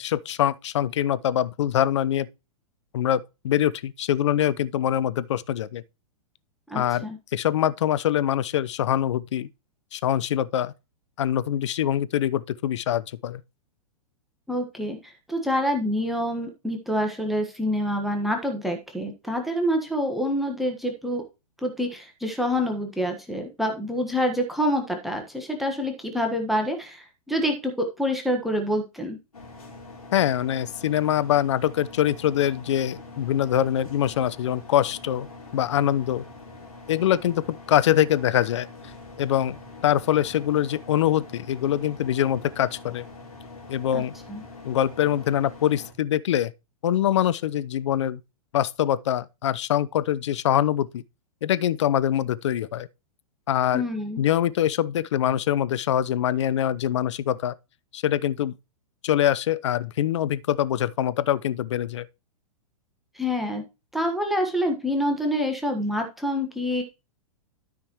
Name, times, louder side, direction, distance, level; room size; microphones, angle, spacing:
voice 1, 0.0-2.3 2.9-5.8 6.7-7.1 7.3-9.5 9.9-10.7 11.2-13.4 30.1-35.3 35.5-36.2 36.9-38.7 39.2-43.1 43.7-44.1 44.6-46.5 46.8-48.2 48.5-51.0 51.4-52.9 53.5-53.8 54.2-57.5 57.9-58.5 59.0-62.1, left 11 dB, 50° left, 0.5 m, -24 dB
voice 2, 6.7-7.2 14.5-21.2 21.6-29.2 43.9-44.0 44.3-44.4 53.7-54.2 63.1-63.6 63.9-66.8, equal, ahead, 1.2 m, -27 dB
sound 1, 29.3-45.9, left 3 dB, 75° left, 3.2 m, -44 dB
12.5 x 5.1 x 3.1 m
figure-of-eight pair, 105°, 19 cm